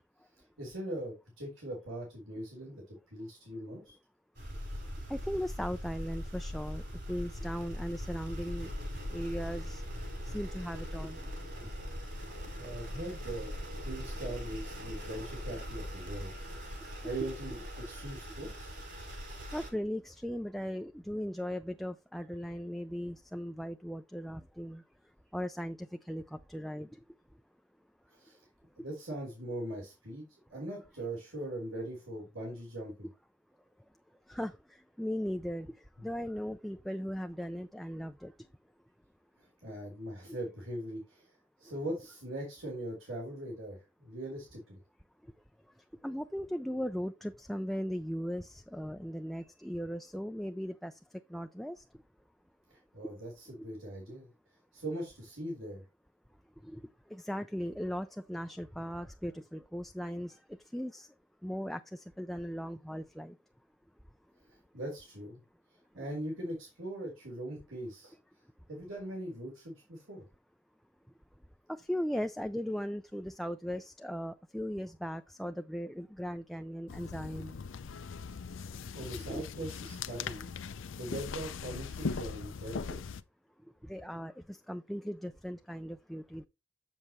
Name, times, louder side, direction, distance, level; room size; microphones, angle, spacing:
voice 1, 0.6-4.0 12.6-13.5 13.8-16.3 17.0-18.8 28.1-28.4 28.8-30.3 30.5-33.1 36.0-36.1 39.4-41.3 41.6-44.8 52.7-54.3 54.7-55.8 64.5-65.4 65.9-68.1 68.7-70.2 78.6-80.5 81.0-83.0, right 1 dB, 80° right, 3.9 m, -41 dB
sound 1, 4.3-19.7, equal, 60° right, 5.2 m, -41 dB
voice 2, 5.1-6.8 7.1-8.7 9.1-9.8 10.2-11.2 11.6-11.7 19.5-24.8 25.3-26.9 34.3-35.7 36.0-38.3 46.0-51.0 51.3-51.8 53.6-53.7 56.6-56.8 57.1-61.1 61.4-63.4 71.7-77.6 79.3-79.4 83.8-86.5, equal, ahead, 0.3 m, -38 dB
sound 2, 76.9-83.2, left 5 dB, 70° left, 0.5 m, -40 dB
7.8 x 7.3 x 3.1 m
head